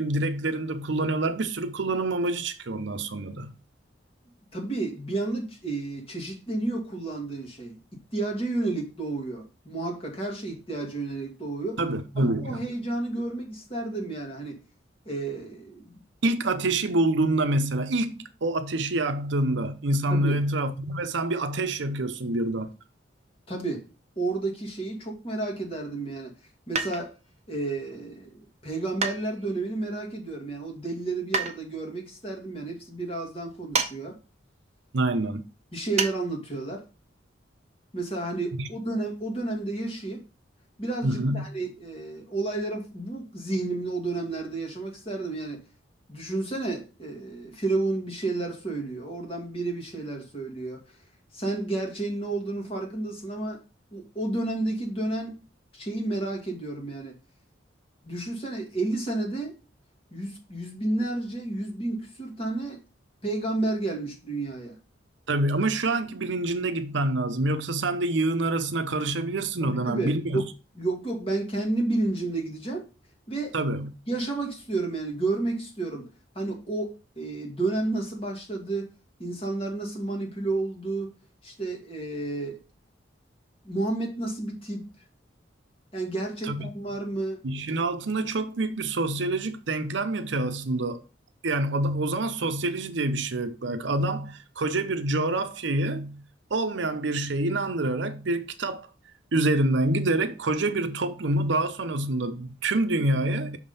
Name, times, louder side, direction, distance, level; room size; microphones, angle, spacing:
voice 1, 0.0-3.5 11.8-12.6 16.2-22.7 34.9-35.4 38.6-38.7 41.0-41.5 65.3-70.5 73.5-73.9 86.4-86.7 87.4-91.0 91.4-96.2 96.5-98.9 99.3-103.6, right 2 dB, 70° right, 0.7 m, -26 dB
voice 2, 4.5-7.8 8.1-11.8 12.2-14.6 15.1-16.0 20.1-20.4 23.5-23.9 24.2-26.3 26.7-27.2 27.5-34.2 35.7-36.8 37.9-40.2 40.8-45.7 46.1-50.8 51.3-53.6 53.9-55.4 55.7-57.2 58.0-59.5 60.1-62.8 63.2-64.8 69.6-72.9 73.3-73.6 74.1-76.1 76.4-78.9 79.2-81.1 81.4-82.6 83.6-84.9 85.9-87.4, right 2 dB, 30° left, 2.1 m, -31 dB
sound 1, 26.7-27.3 29.0-29.7 31.3-31.6 33.7-34.0 34.2-34.3 36.0-36.2 36.5-36.6, right 5 dB, 35° right, 0.6 m, -28 dB
6.1 x 3.7 x 5.4 m
head